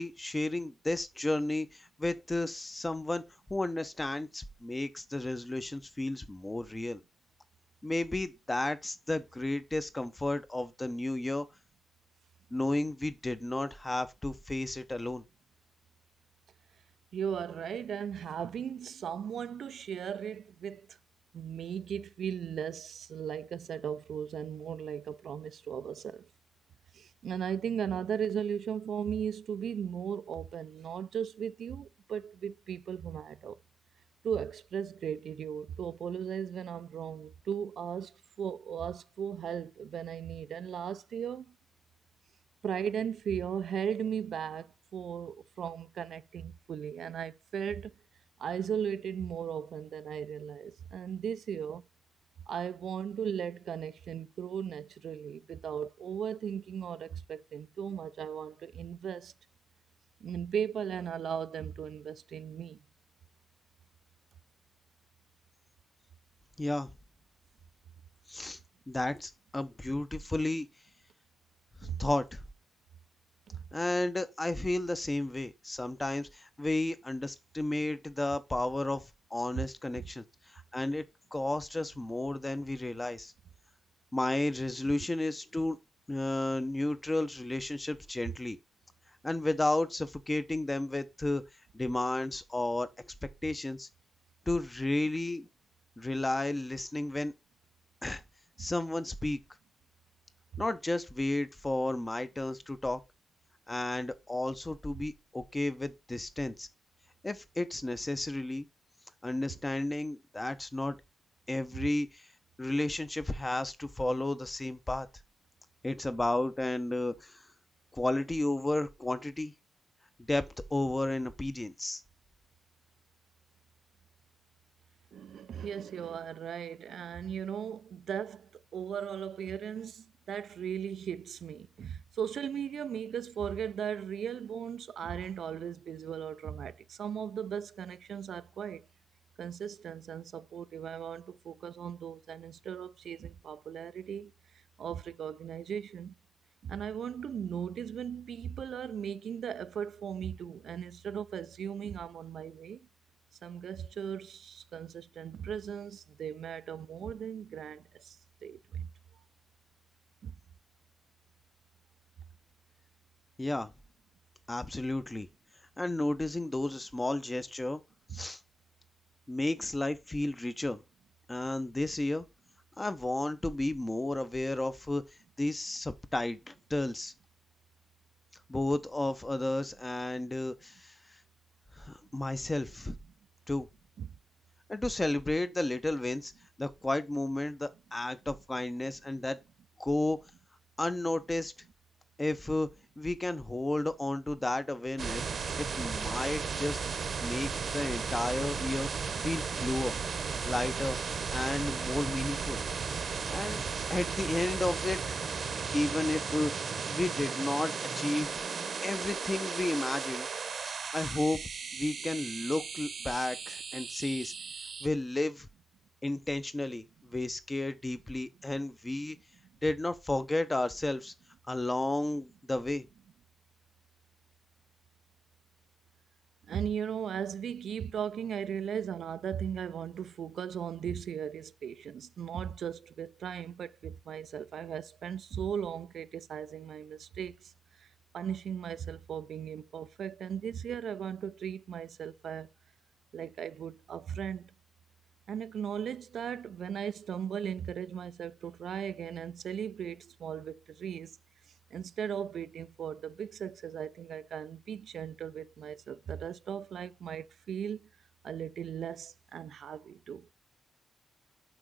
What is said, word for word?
sharing this journey with uh, someone who understands makes the resolutions feels more real. Maybe that's the greatest comfort of the new year, knowing we did not have to face it alone. You are right, and having someone to share it with make it feel less like a set of rules and more like a promise to ourselves. And I think another resolution for me is to be more open, not just with you, but with people who matter. To express gratitude, to apologize when I'm wrong, to ask for ask for help when I need. And last year, pride and fear held me back for from connecting fully, and I felt isolated more often than I realized. And this year, I want to let connection grow naturally without overthinking or expecting too much. I want to invest in people and allow them to invest in me. Yeah, that's a beautifully thought. And I feel the same way. Sometimes we underestimate the power of honest connections, and it costs us more than we realize. My resolution is to uh, neutral relationships gently and without suffocating them with uh, demands or expectations, to really rely listening when someone speak, not just wait for my turns to talk, and also to be okay with distance if it's necessarily understanding that's not every relationship has to follow the same path. It's about and uh, quality over quantity, depth over an obedience. Yes, you are right. And you know, depth overall appearance that really hits me. Social media make us forget that real bonds aren't always visual or dramatic. Some of the best connections are quiet, consistent, and supportive. I want to focus on those, and instead of chasing popularity of recognition, and I want to notice when people are making the effort for me too, and instead of assuming I'm on my way, some gestures, consistent presence, they matter more than grand statement. Yeah, absolutely. And noticing those small gesture makes life feel richer. And this year, I want to be more aware of uh, these subtitles, both of others and uh, myself too. And to celebrate the little wins, the quiet moment, the act of kindness, and that go unnoticed. If uh, we can hold on to that awareness, it might just make the entire year feel slower, lighter, and more meaningful. And at the end of it, even if uh, we did not achieve everything we imagined, I hope we can look back and say we live intentionally, we care deeply, and we did not forget ourselves along the way. And you know, as we keep talking, I realize another thing I want to focus on this year is patience, not just with time, but with myself. I have spent so long criticizing my mistakes, punishing myself for being imperfect, and this year I want to treat myself uh, like I would a friend, and acknowledge that when I stumble, encourage myself to try again and celebrate small victories instead of waiting for the big success. I think I can be gentle with myself. The rest of life might feel a little less and heavy too.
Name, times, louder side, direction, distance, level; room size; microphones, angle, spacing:
voice 1, 0.0-3.2 3.5-7.0 7.8-11.5 12.5-15.2 66.6-66.9 68.3-68.6 68.9-70.7 71.8-72.4 73.7-81.0 81.3-83.3 84.1-85.8 86.1-88.6 89.2-91.4 91.7-93.1 93.4-93.9 94.5-95.5 96.0-97.3 98.0-98.2 98.6-99.4 100.6-103.0 103.7-106.7 107.2-108.7 109.2-111.0 111.5-112.2 112.6-115.1 115.8-117.4 117.9-119.5 120.3-122.0 163.4-163.7 164.5-165.3 165.8-167.8 168.1-168.4 169.3-170.8 171.3-172.3 172.8-175.0 175.4-177.1 178.5-180.9 181.8-183.0 183.5-183.7 184.7-186.3 186.6-189.4 189.8-190.2 190.8-191.5 192.2-192.7 193.0-195.3 195.6-196.8 197.2-200.0 200.4-201.0 201.3-202.6 203.3-203.6 203.9-205.2 205.7-206.6 206.9-208.4 208.8-210.3 210.6-211.4 211.7-214.3 214.8-215.5 216.0-219.2 219.6-221.1 221.5-222.9, left 2 dB, 20° left, 0.7 m, -32 dB
voice 2, 17.1-21.0 21.3-26.3 26.9-33.6 34.2-41.5 42.6-47.9 48.4-51.8 52.5-59.3 60.2-62.8 71.8-72.0 73.5-73.6 79.5-79.7 79.9-80.1 98.6-98.7 111.7-111.9 125.1-138.9 139.4-144.3 144.8-146.1 146.6-152.8 153.4-158.9 160.2-160.3 168.1-168.2 184.0-184.1 226.5-242.5 243.1-244.5 245.3-251.2 251.7-257.9 258.2-260.3, right 8 dB, 75° right, 0.3 m, -37 dB
sound 1, 195.0-214.9, right 5 dB, 55° right, 0.8 m, -35 dB
6.0 x 3.8 x 4.7 m
cardioid pair, 95°, 0 cm